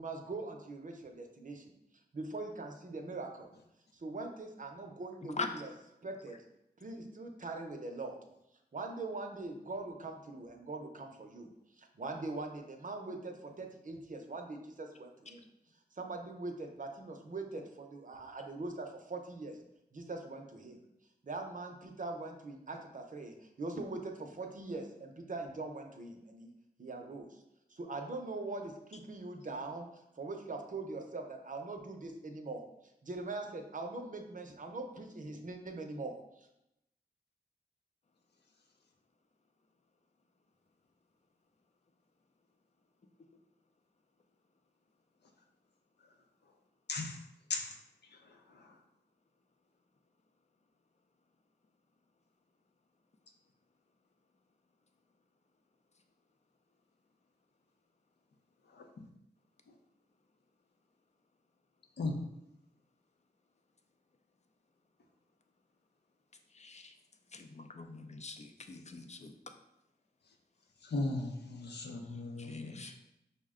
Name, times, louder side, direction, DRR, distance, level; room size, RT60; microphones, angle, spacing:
voice 1, 0.0-1.7 2.1-3.5 3.9-5.7 6.0-6.4 6.8-8.1 8.7-11.5 11.8-15.4 15.9-19.6 19.9-20.9 21.2-26.5 26.8-27.4 27.7-29.9 30.2-32.7 33.0-36.5, right 3 dB, 50° right, 4 dB, 0.6 m, -42 dB
voice 2, 46.9-47.2 47.5-47.8 48.1-48.8 58.7-59.0 62.0-62.2 70.8-73.0, left 2 dB, 85° left, 2 dB, 0.6 m, -38 dB
voice 3, 66.6-66.9 67.3-69.3 72.4-73.0, left 4 dB, 40° left, 5 dB, 0.5 m, -43 dB
5.4 x 2.1 x 3.6 m, 0.85 s
wide cardioid pair, 60°, 17 cm